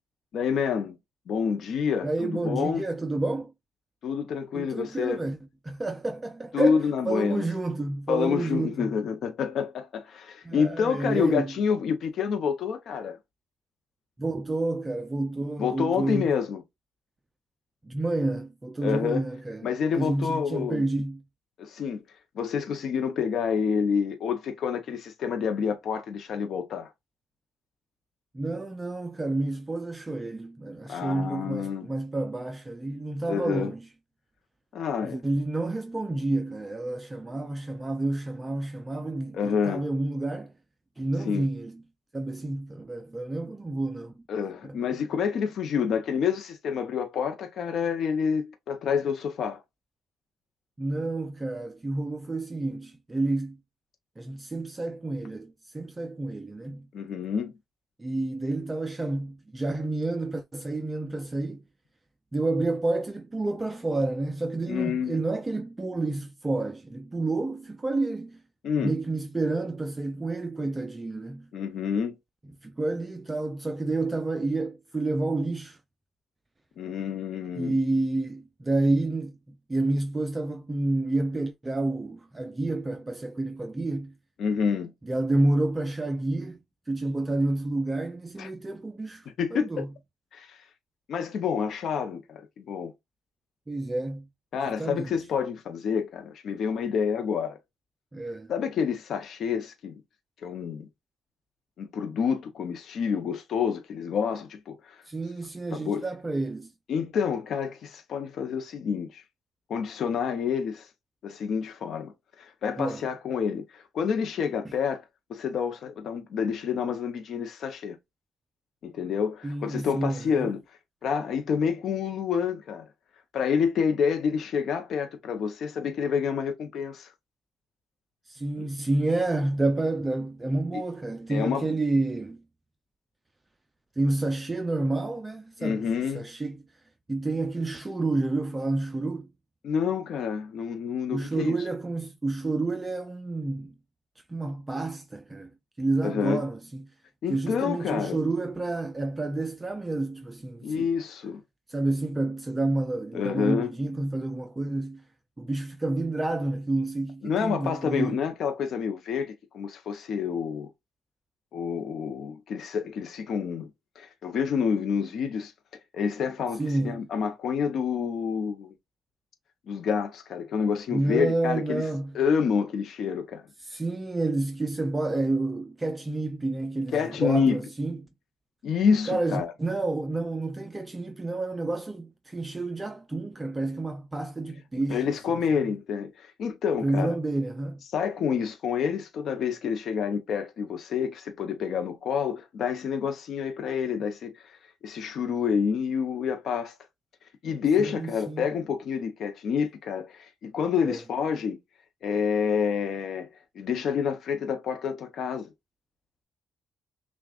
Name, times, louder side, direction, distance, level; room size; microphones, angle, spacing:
voice 1, 0.3-1.0 1.3-2.8 4.0-5.2 6.5-7.5 8.1-13.2 15.6-16.6 18.8-19.2 19.6-20.8 21.6-22.0 22.4-26.9 30.9-31.9 33.3-33.7 34.7-35.2 39.3-39.9 41.2-41.5 44.3-49.6 56.9-57.5 64.7-65.2 68.6-68.9 71.5-72.1 76.8-77.7 84.4-84.9 88.4-88.5 89.4-89.9 90.3-90.7 91.1-92.9 94.5-97.6 98.5-99.9 100.4-100.9 101.8-105.0 105.7-106.1 106.9-109.2 109.7-110.9 111.2-115.0 115.3-118.0 118.8-120.6 121.0-122.9 123.3-127.1 128.6-128.7 130.7-130.8 131.3-131.7 135.6-136.2 139.6-141.7 146.0-146.4 147.2-148.2 150.6-151.4 153.1-153.7 157.2-160.7 161.5-163.7 164.0-165.5 165.9-168.7 169.7-171.8 172.1-173.4 176.9-177.6 178.6-179.5 184.9-187.1 187.9-194.6 194.8-196.7 197.4-201.6 202.0-205.5, left 6 dB, 65° left, 0.7 m, -28 dB
voice 2, 2.0-3.5 4.5-5.4 5.6-8.9 10.4-11.5 14.2-16.3 17.9-19.6 19.9-21.2 28.3-33.8 35.0-40.5 41.0-41.8 42.1-44.1 44.7-44.8 50.8-53.6 54.2-56.9 58.0-61.6 62.3-68.4 68.8-71.4 72.6-75.8 77.5-79.3 79.7-84.1 85.1-86.6 86.9-89.9 93.7-94.3 94.8-95.1 98.1-98.5 105.1-106.7 112.8-113.0 119.4-120.5 128.3-132.4 134.0-135.9 136.1-136.6 137.1-139.3 141.1-143.7 144.3-145.5 145.8-146.8 147.3-150.9 151.7-155.0 155.4-158.2 166.6-167.0 170.9-172.1 173.6-178.0 179.0-185.0 185.5-185.6 186.8-187.8 197.8-198.5 200.9-201.0, right 2 dB, 20° right, 0.4 m, -29 dB
5.9 x 2.3 x 2.3 m
cardioid pair, 90°, 0 cm